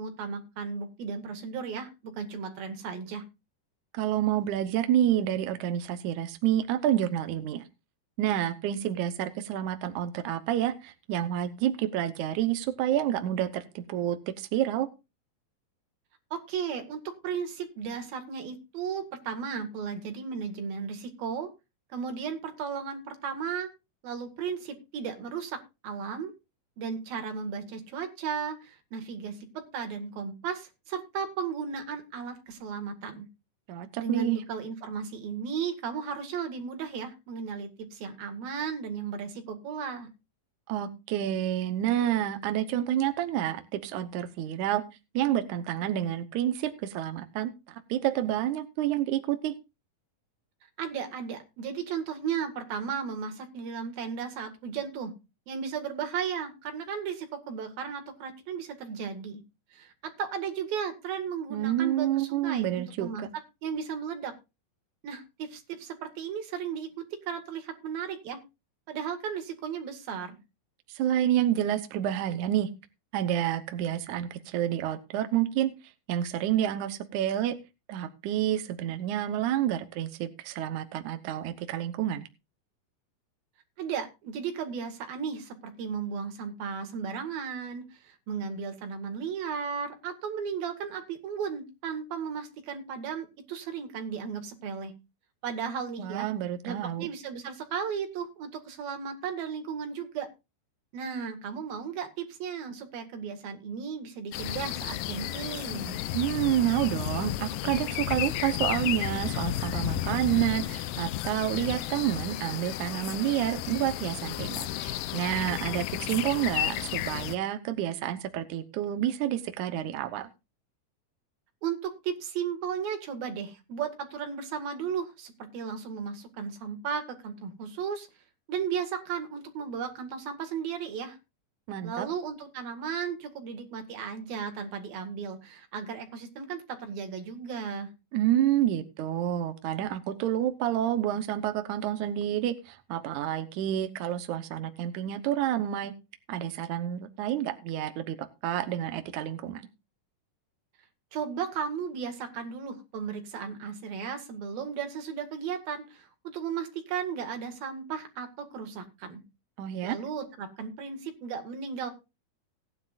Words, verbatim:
Utamakan bukti dan prosedur ya, bukan cuma tren saja. Kalau mau belajar nih dari organisasi resmi atau jurnal ilmiah. Nah, prinsip dasar keselamatan outdoor apa ya yang wajib dipelajari supaya nggak mudah tertipu tips viral? Oke, untuk prinsip dasarnya itu pertama, pelajari manajemen risiko, kemudian pertolongan pertama, lalu prinsip tidak merusak alam, dan cara membaca cuaca, navigasi peta dan kompas, serta penggunaan alat keselamatan. Cocok Dengan nih. bekal informasi ini, kamu harusnya lebih mudah ya mengenali tips yang aman dan yang beresiko pula. Oke, nah ada contoh nyata nggak tips outdoor viral yang bertentangan dengan prinsip keselamatan, tapi tetap banyak tuh yang diikuti? Ada ada. Jadi contohnya pertama memasak di dalam tenda saat hujan tuh, yang bisa berbahaya karena kan risiko kebakaran atau keracunan bisa terjadi. Atau ada juga tren menggunakan batu sungai Hmm, bener untuk juga. memasak yang bisa meledak. Nah, tips-tips seperti ini sering diikuti karena terlihat menarik ya. Padahal kan risikonya besar. Selain yang jelas berbahaya nih, ada kebiasaan kecil di outdoor mungkin yang sering dianggap sepele, tapi sebenarnya melanggar prinsip keselamatan atau etika lingkungan. Ada. Jadi kebiasaan nih seperti membuang sampah sembarangan, mengambil tanaman liar, atau meninggalkan api unggun tanpa memastikan padam itu sering kan dianggap sepele. Padahal nih ya, Wah, baru tahu. dampaknya bisa besar sekali itu untuk keselamatan dan lingkungan juga. Nah, kamu mau nggak tipsnya supaya kebiasaan ini bisa dicegah saat camping? Hmm, mau dong. Aku kadang suka lupa soalnya, soal sampah makanan, atau lihat temen ambil tanaman liar buat hiasan tenda. Nah, ada tips simpel nggak supaya kebiasaan seperti itu bisa dicegah dari awal? Untuk tips simpelnya coba deh buat aturan bersama dulu seperti langsung memasukkan sampah ke kantong khusus dan biasakan untuk membawa kantong sampah sendiri ya. Lalu Mantap. untuk tanaman cukup dinikmati aja tanpa diambil agar ekosistem kan tetap terjaga juga. Hmm, gitu. Kadang aku tuh lupa loh buang sampah ke kantong sendiri, apalagi kalau suasana campingnya tuh ramai. Ada saran lain nggak biar lebih peka dengan etika lingkungan? Coba kamu biasakan dulu pemeriksaan area sebelum dan sesudah kegiatan untuk memastikan nggak ada sampah atau kerusakan. Oh ya? Lalu terapkan prinsip nggak meninggal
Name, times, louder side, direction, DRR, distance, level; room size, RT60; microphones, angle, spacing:
voice 1, 0.0-3.2 16.3-21.5 21.9-23.7 24.0-25.6 25.8-26.3 26.8-33.3 34.0-40.1 50.8-55.1 55.5-59.4 59.7-63.3 63.6-64.3 65.0-66.9 67.3-68.4 68.9-70.4 83.8-94.9 95.4-96.3 96.6-100.3 100.9-106.0 121.6-128.1 128.5-131.2 131.8-137.9 151.1-159.2 159.8-161.9, right 6 dB, 90° right, 6 dB, 3.8 m, -35 dB
voice 2, 3.9-7.7 8.2-14.9 33.7-34.4 40.7-44.8 45.1-49.5 61.5-63.3 70.9-72.7 73.1-75.7 76.1-77.5 77.9-82.2 96.0-97.1 106.1-120.3 131.7-132.1 138.1-145.9 146.3-149.6 159.6-160.0, right 11 dB, 70° right, 10 dB, 2.1 m, -29 dB
sound 1, 104.3-117.4, left 12 dB, 80° left, 2.3 m, -33 dB
18.5 x 9.9 x 2.5 m, 0.27 s
omnidirectional pair, 4.1 m